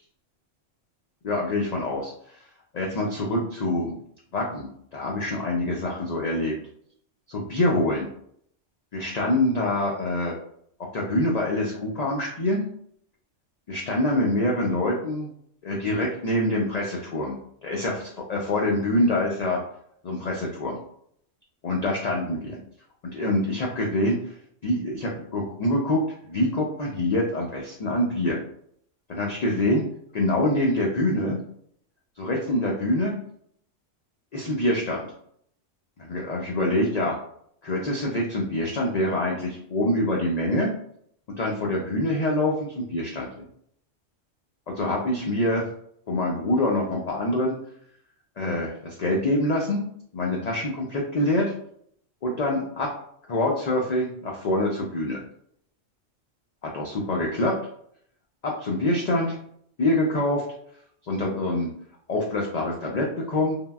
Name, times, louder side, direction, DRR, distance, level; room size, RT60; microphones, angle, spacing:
voice 1, 1.2-2.4 2.7-3.9 4.3-6.6 7.3-8.1 8.9-10.3 10.9-12.7 13.7-15.3 15.6-17.3 17.6-19.6 20.0-20.8 21.6-22.6 23.1-24.3 24.6-28.4 29.1-29.8 30.1-31.4 32.2-33.1 34.3-35.1 36.0-37.2 37.6-40.7 41.4-43.5 44.7-45.6 46.1-47.5 48.4-49.8 50.1-51.5 52.2-52.9 53.3-55.2 56.7-57.5 58.4-59.4 59.8-60.5 61.1-61.7 62.1-63.5, left 1 dB, 65° left, -2 dB, 0.4 m, -25 dB
3.4 x 2.1 x 2.3 m, 0.66 s
omnidirectional pair, 1.3 m